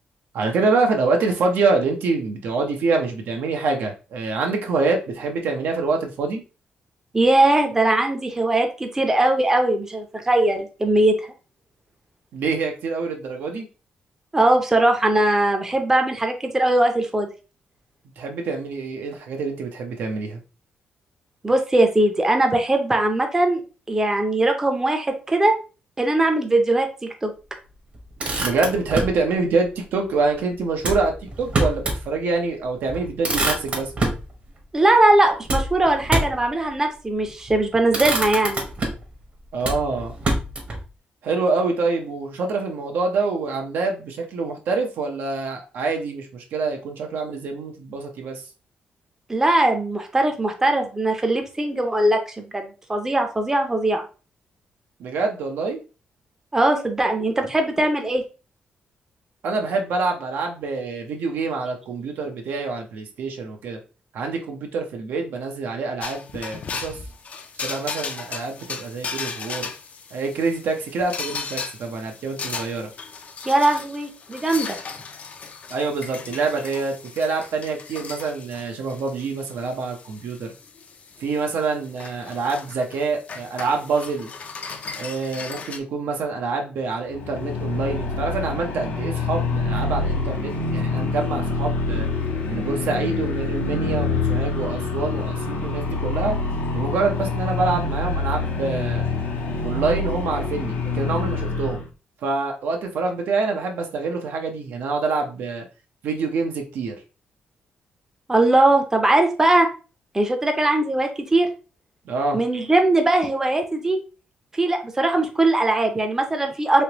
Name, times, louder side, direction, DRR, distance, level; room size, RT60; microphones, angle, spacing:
voice 1, 0.3-6.4 12.3-13.7 18.2-20.4 28.4-33.9 39.5-40.1 41.2-48.4 55.0-55.8 59.4-63.8 64.1-67.0 67.6-69.7 70.1-72.9 75.7-80.5 81.2-84.3 85.0-92.1 92.5-96.4 96.7-99.1 99.6-101.8 102.2-105.7 106.0-107.0 112.1-112.4, right 4 dB, 85° right, 3 dB, 0.8 m, -26 dB
voice 2, 7.1-11.1 14.3-17.3 21.4-23.6 23.9-25.5 26.0-27.3 34.7-38.6 49.3-54.0 56.5-58.2 73.5-74.8 108.3-109.7 110.1-111.5 112.3-114.0 114.5-116.8, right 2 dB, 15° right, 4 dB, 0.6 m, -20 dB
Motor vehicle (road), 27.9-29.2 30.8-32.0 32.4-32.5 32.9-34.3 35.5-36.5 37.3-37.6 37.9-39.1 39.6-40.8, right 2 dB, 40° right, 0.9 m, -25 dB
sound 1, 66.0-85.8, left 5 dB, 45° left, 0.4 m, -36 dB
sound 2, 87.1-101.9, left 3 dB, 85° left, 0.8 m, -26 dB
3.2 x 2.9 x 2.9 m, 0.34 s
cardioid pair, 130°, 3 cm